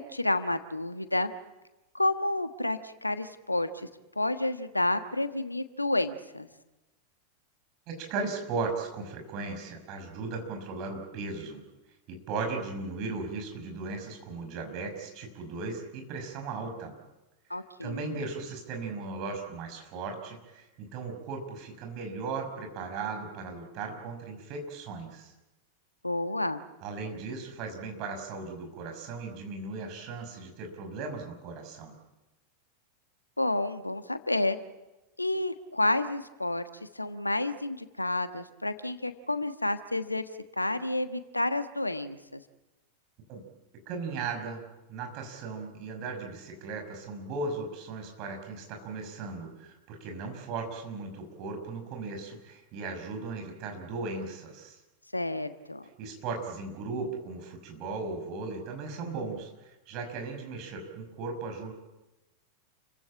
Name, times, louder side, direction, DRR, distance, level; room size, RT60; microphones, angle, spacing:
voice 1, 0.0-1.3 1.9-3.9 4.2-6.5 17.5-18.2 26.0-26.6 33.4-34.6 35.2-40.2 40.6-42.4 55.1-55.8, left 2 dB, 85° left, 10 dB, 1.3 m, -30 dB
voice 2, 7.9-11.6 12.1-16.9 17.8-25.3 26.8-32.0 43.3-43.4 43.9-44.6 44.9-54.8 56.0-61.7, right 4 dB, 40° right, 4 dB, 5.9 m, -37 dB
29.0 x 15.5 x 8.8 m, 1.0 s
figure-of-eight pair, 90°, 0 cm